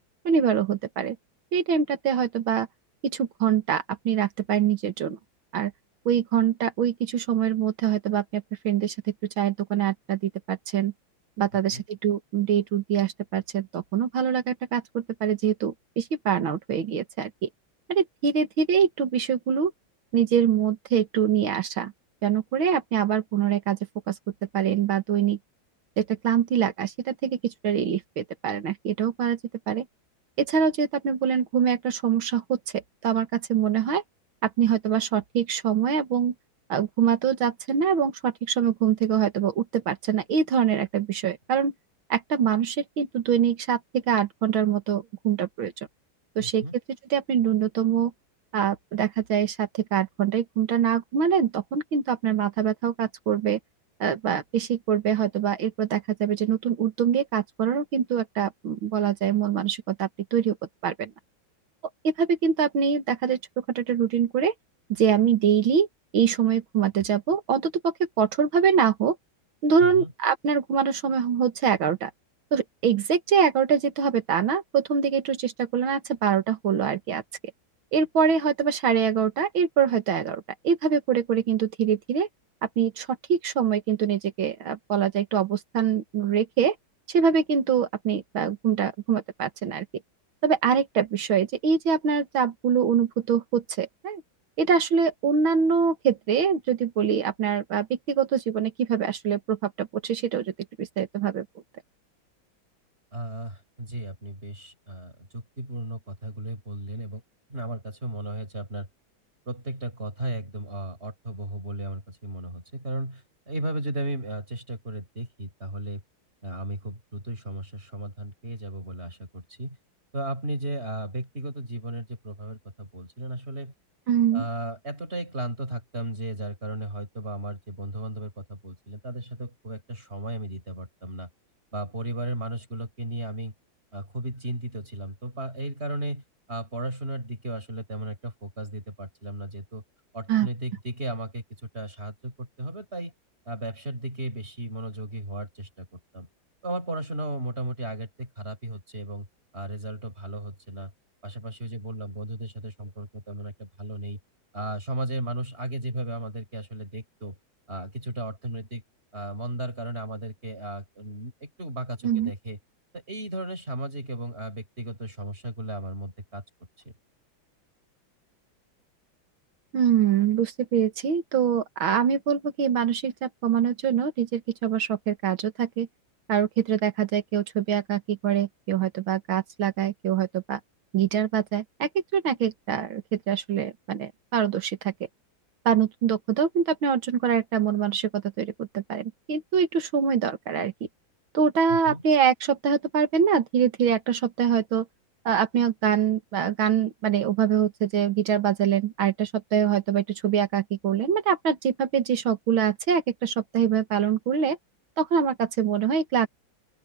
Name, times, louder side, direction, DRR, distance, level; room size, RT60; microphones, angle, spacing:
voice 1, 0.2-1.2 1.5-2.7 3.0-5.2 5.5-5.7 6.1-9.0 9.4-10.9 11.4-17.5 17.9-19.7 20.1-21.9 22.2-23.8 24.1-24.2 24.5-25.4 26.0-29.4 29.7-29.9 30.4-34.0 34.4-36.3 36.7-41.7 42.1-45.7 46.4-46.6 47.1-48.1 48.5-53.6 54.0-60.6 60.8-61.1 62.0-64.5 65.0-65.9 66.1-69.2 69.6-72.1 72.5-77.2 77.9-82.3 82.8-86.8 87.1-89.9 90.4-94.2 94.6-101.5 124.1-124.5 140.3-140.5 162.0-162.3 169.7-175.9 176.3-180.6 180.9-184.9 185.7-190.7 191.3-194.9 195.3-204.6 205.0-206.3, right 8 dB, 85° right, 2.4 m, -24 dB
voice 2, 46.4-46.8 69.8-70.1 103.1-107.2 107.5-108.9 109.5-116.0 116.4-119.8 120.1-123.7 124.3-131.3 131.7-133.5 133.9-136.2 136.5-139.8 140.1-143.1 143.5-146.3 146.6-149.3 149.5-150.9 151.2-154.2 154.5-157.4 157.7-158.8 159.1-162.6 162.9-166.4 191.7-192.0, right 1 dB, 30° right, 5.3 m, -35 dB
open air
omnidirectional pair, 2.2 m